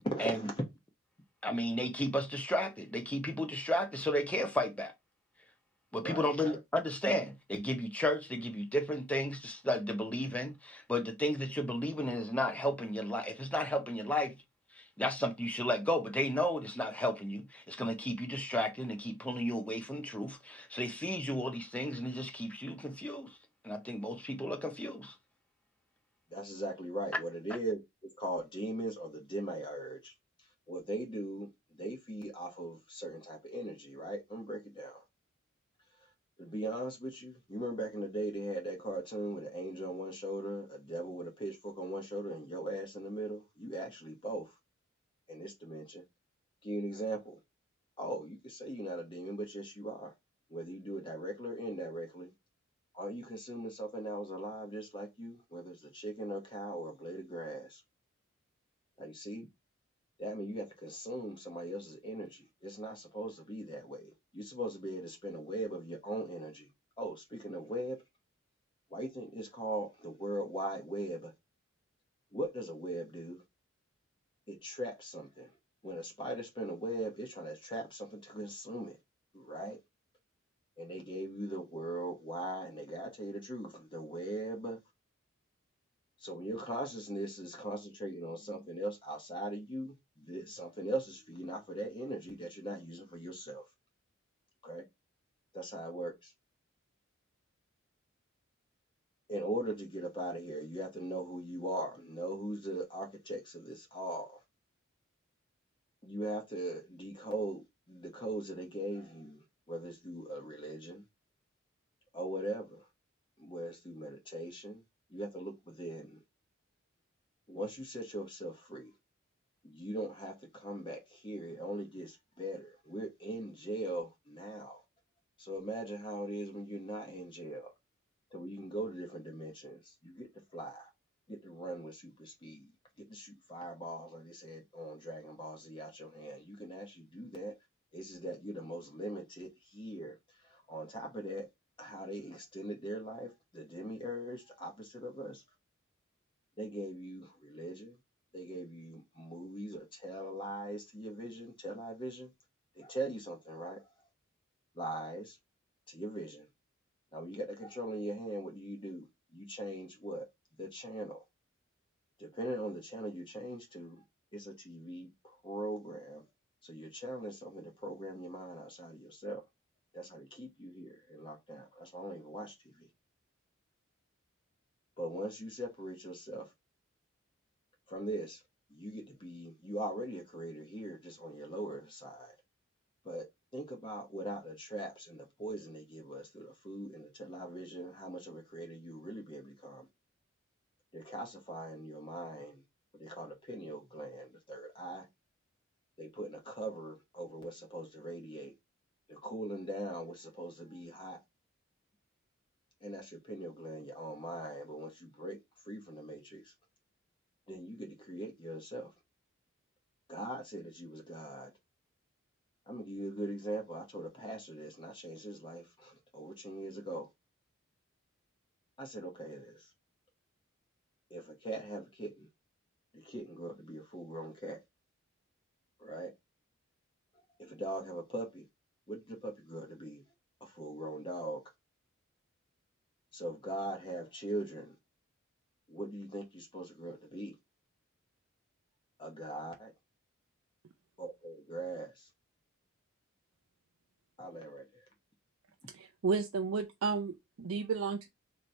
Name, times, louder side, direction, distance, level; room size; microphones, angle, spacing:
voice 1, 0.0-0.6 5.9-6.6 26.3-27.8 28.2-30.1 30.7-35.0 36.0-36.1 36.4-44.6 45.3-46.0 46.6-47.4 48.0-50.1 50.5-52.3 52.9-57.8 59.0-59.5 60.2-66.7 67.0-68.0 68.9-71.3 72.3-73.4 74.5-75.6 75.8-79.0 79.3-79.8 80.8-84.8 86.2-93.6 94.6-94.8 95.5-96.3 99.3-104.4 106.0-111.0 112.1-112.9 113.4-114.8 115.1-116.2 117.5-118.9 119.6-124.8 125.4-127.7 128.3-130.3 130.5-130.9 131.3-132.7 133.1-137.5 137.9-140.2 140.4-141.5 141.8-145.4 146.6-148.0 148.3-152.3 152.7-153.9 154.7-155.4 155.9-156.5 157.1-159.0 159.3-160.3 160.5-161.2 162.2-164.0 164.3-166.3 166.6-169.4 169.9-172.9 175.0-176.5 177.9-178.4 178.7-182.3 183.0-183.3 183.5-189.9 190.9-192.6 192.9-195.0 196.0-198.5 199.1-201.2 202.8-205.4 205.6-206.5 207.5-208.9 210.1-211.5 212.7-217.1 218.8-219.7 221.1-222.3 222.9-224.6 225.8-226.1 227.4-228.4 228.9-230.0 230.4-231.4 233.1-234.8 235.7-237.4 239.0-239.7 241.0-242.1 244.2-244.8, right 1 dB, 25° left, 1.0 m, -41 dB
voice 2, 1.4-4.9 5.9-14.4 14.7-23.4 23.6-25.1, equal, 5° left, 0.5 m, -33 dB
voice 3, 245.7-248.1, right 5 dB, 90° right, 0.5 m, -33 dB
3.0 x 2.7 x 4.4 m
head